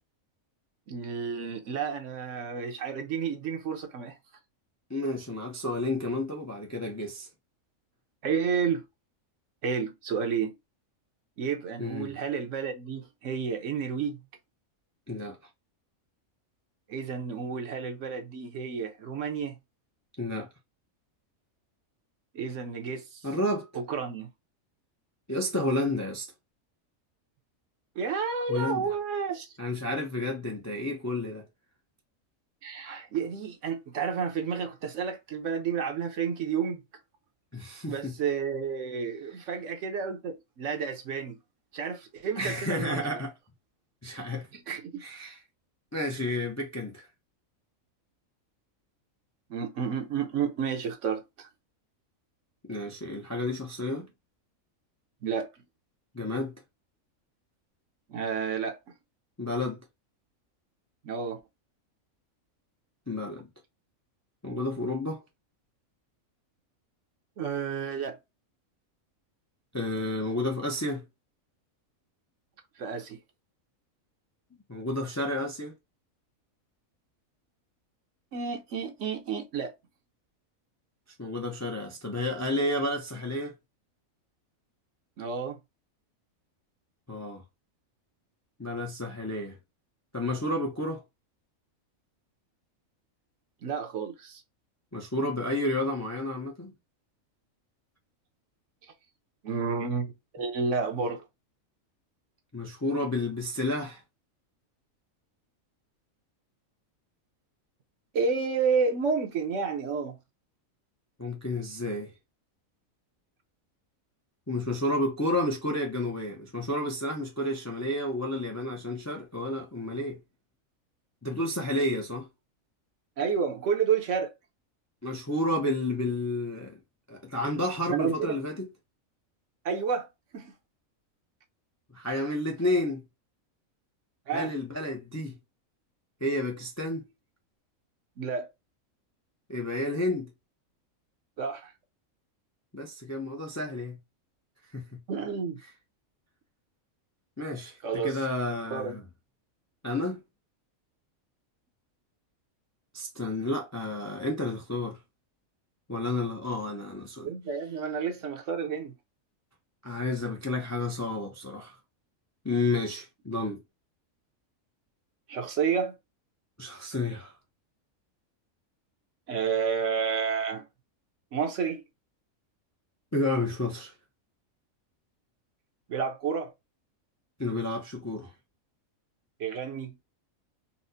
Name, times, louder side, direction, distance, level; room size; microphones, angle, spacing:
voice 1, 0.9-4.2 8.2-8.8 9.6-10.5 11.4-14.2 16.9-19.6 22.3-23.3 23.7-24.3 28.0-29.5 32.6-36.8 37.9-41.4 41.7-43.2 44.5-45.0 49.5-51.5 55.2-55.5 58.1-58.8 61.0-61.4 67.4-68.2 72.8-73.2 78.3-79.7 85.2-85.6 93.6-94.4 98.8-98.9 99.4-101.2 108.1-110.2 123.2-124.3 127.9-128.4 129.6-130.1 130.3-130.5 134.3-134.5 138.2-138.5 141.4-141.7 145.1-145.6 147.8-148.2 148.7-149.0 157.2-158.9 165.3-165.9 169.3-170.7 171.3-171.8 175.9-176.5 179.4-180.0, right 6 dB, 65° right, 1.0 m, -30 dB
voice 2, 4.9-7.3 11.8-12.1 15.1-15.4 20.2-20.5 23.2-23.7 25.3-26.3 28.5-28.8 29.6-31.5 37.5-38.1 42.4-43.3 44.0-44.5 45.0-45.4 45.9-47.1 52.7-54.1 56.1-56.5 59.4-59.8 63.1-63.5 64.4-65.2 69.7-71.0 74.7-75.7 81.2-83.5 87.1-87.4 88.6-89.6 90.1-91.0 94.9-96.7 102.5-104.0 111.2-112.1 114.5-120.2 121.2-122.3 125.0-126.8 127.1-128.7 131.9-133.0 134.3-135.4 136.2-137.1 139.5-140.3 142.7-144.0 144.7-145.0 147.4-149.0 149.8-150.2 152.9-155.0 155.9-157.3 159.8-161.8 162.4-163.6 166.6-167.4 173.1-173.9 177.4-178.3, left 2 dB, 20° left, 0.4 m, -31 dB
4.2 x 2.1 x 2.6 m
omnidirectional pair, 1.4 m